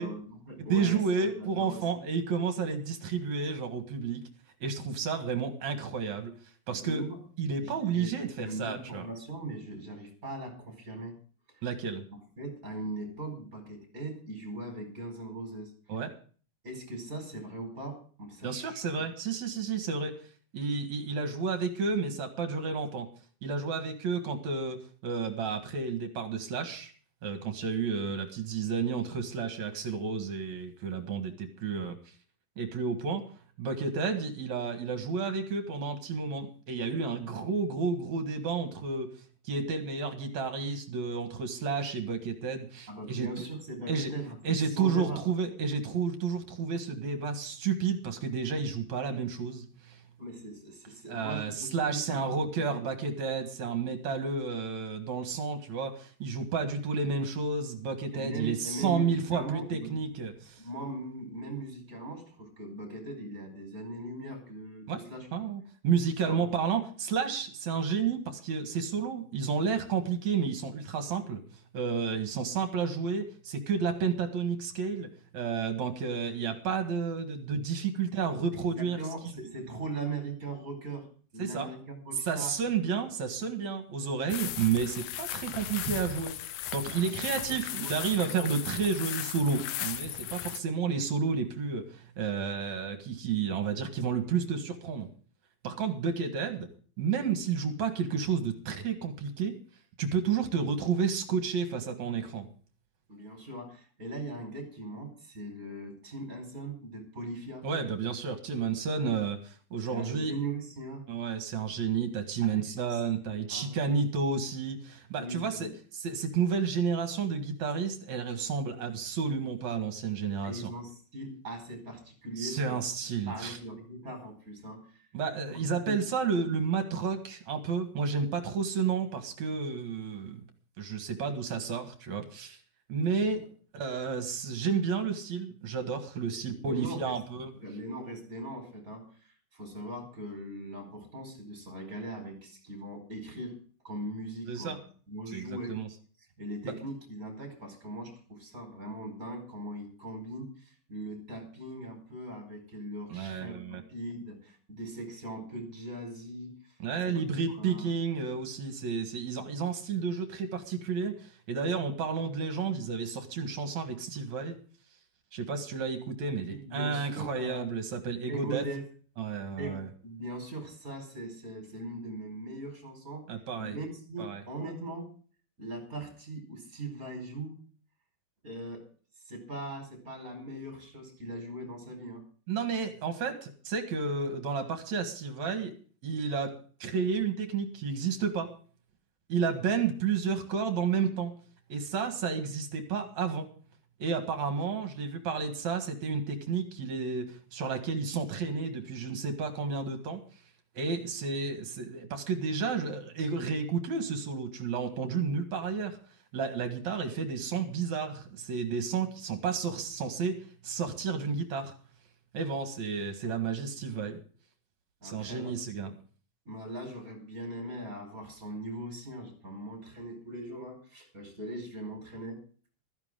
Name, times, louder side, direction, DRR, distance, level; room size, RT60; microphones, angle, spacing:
voice 1, 0.0-1.9 6.7-7.2 7.6-11.2 11.5-11.6 12.1-15.7 16.6-18.8 42.9-45.2 50.2-52.0 52.3-52.8 58.1-59.9 60.6-65.5 66.2-66.5 78.6-82.5 86.9-88.0 88.4-88.6 103.1-107.7 109.0-109.1 109.9-111.0 112.4-112.6 112.9-113.0 113.5-113.8 115.2-115.7 120.4-124.9 125.5-126.0 136.2-137.2 137.5-143.6 143.8-144.8 145.1-145.8 146.4-156.5 157.1-157.9 166.4-167.7 168.3-168.8 169.6-173.3 173.6-175.1 175.6-177.5 178.4-178.9 179.2-182.2 215.0-215.5 216.4-222.4, right 2 dB, 25° right, 3 dB, 5.0 m, -40 dB
voice 2, 0.7-4.3 4.6-6.3 6.7-7.0 7.4-9.1 11.6-12.1 15.9-16.1 18.4-20.1 20.5-23.1 23.4-26.9 27.2-32.0 32.6-33.3 33.6-39.1 39.4-43.4 43.9-44.1 44.4-50.0 51.1-60.6 64.9-65.0 65.3-71.4 71.7-75.1 75.3-79.0 81.4-81.7 82.2-86.4 86.7-95.1 95.6-96.7 97.0-99.5 100.0-102.5 107.6-110.3 111.1-115.7 116.0-120.7 122.4-123.6 125.1-130.4 130.8-132.6 132.9-133.5 133.7-137.5 144.5-144.8 145.3-145.9 146.6-146.7 153.1-153.8 156.8-164.6 165.3-168.6 169.2-169.9 173.3-173.8 174.2-174.4 182.5-185.7 186.0-188.5 189.3-191.3 191.7-193.5 194.0-200.2 200.8-206.0 206.3-210.4 210.6-211.7 212.3-214.2 215.0-215.9, right 5 dB, 60° right, 6 dB, 2.8 m, -31 dB
sound 1, 84.3-90.6, left 12 dB, 75° left, 2.1 m, -37 dB
15.5 x 14.0 x 3.8 m, 0.42 s
omnidirectional pair, 3.8 m